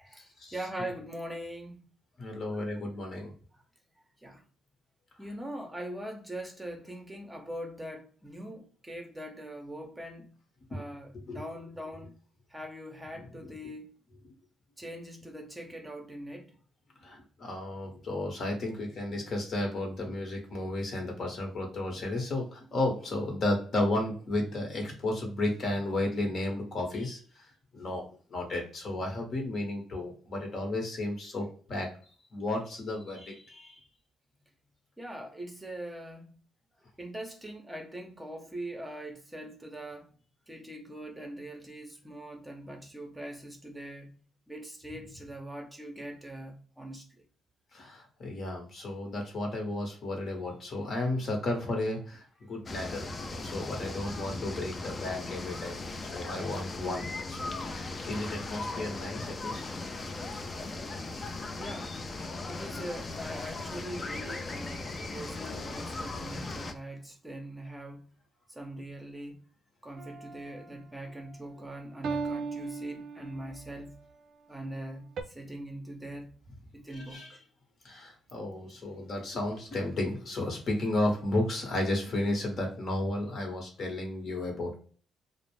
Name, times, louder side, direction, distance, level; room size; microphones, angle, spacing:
voice 1, 0.0-1.8 2.5-2.6 4.2-4.4 5.2-10.3 10.7-12.1 12.5-13.9 14.8-16.5 35.0-36.3 37.0-40.1 40.5-44.1 44.5-47.2 61.6-62.0 62.5-68.1 68.5-69.4 69.8-73.9 74.5-76.3 76.7-77.4, right 1 dB, 10° right, 0.6 m, -42 dB
voice 2, 2.2-3.3 10.7-10.8 11.3-11.4 13.4-13.5 17.0-31.9 32.3-33.8 47.7-55.8 56.1-59.6 76.9-77.4 77.8-84.8, left 2 dB, 55° left, 1.0 m, -33 dB
sound 1, 52.7-66.7, left 3 dB, 30° left, 0.4 m, -38 dB
sound 2, 70.0-70.7 72.0-73.7 75.2-75.3, right 4 dB, 60° right, 0.4 m, -37 dB
2.4 x 2.0 x 3.0 m
cardioid pair, 90°, 0 cm